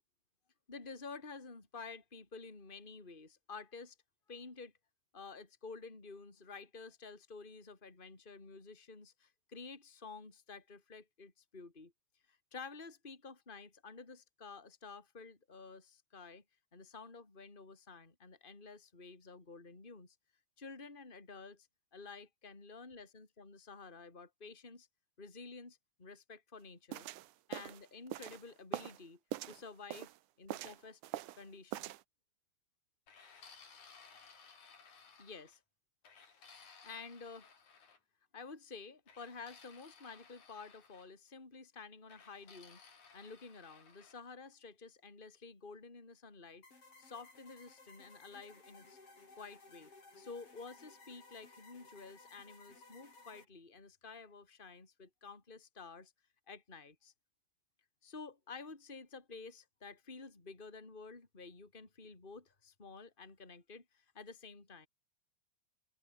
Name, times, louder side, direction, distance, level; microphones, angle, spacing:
voice 1, 0.7-4.0 4.3-4.7 5.1-11.9 12.3-16.4 16.7-20.2 20.6-21.7 21.9-24.9 25.2-27.1 27.5-29.2 29.5-30.1 30.4-31.0 31.4-31.9 35.2-35.6 36.8-37.6 38.3-42.8 43.1-46.6 47.0-49.0 49.4-49.9 50.2-56.1 56.5-57.1 58.0-64.9, left 4 dB, 15° left, 3.4 m, -51 dB
sound 1, 26.9-29.0 29.3-30.2 30.5-31.4 31.7-32.0, right 15 dB, 85° right, 2.4 m, -43 dB
sound 2, 33.1-35.6 36.0-38.0 39.1-41.1 42.1-44.2, left 5 dB, 75° left, 5.6 m, -59 dB
sound 3, 46.6-53.4, left 3 dB, 50° left, 7.6 m, -59 dB
omnidirectional pair, 3.4 m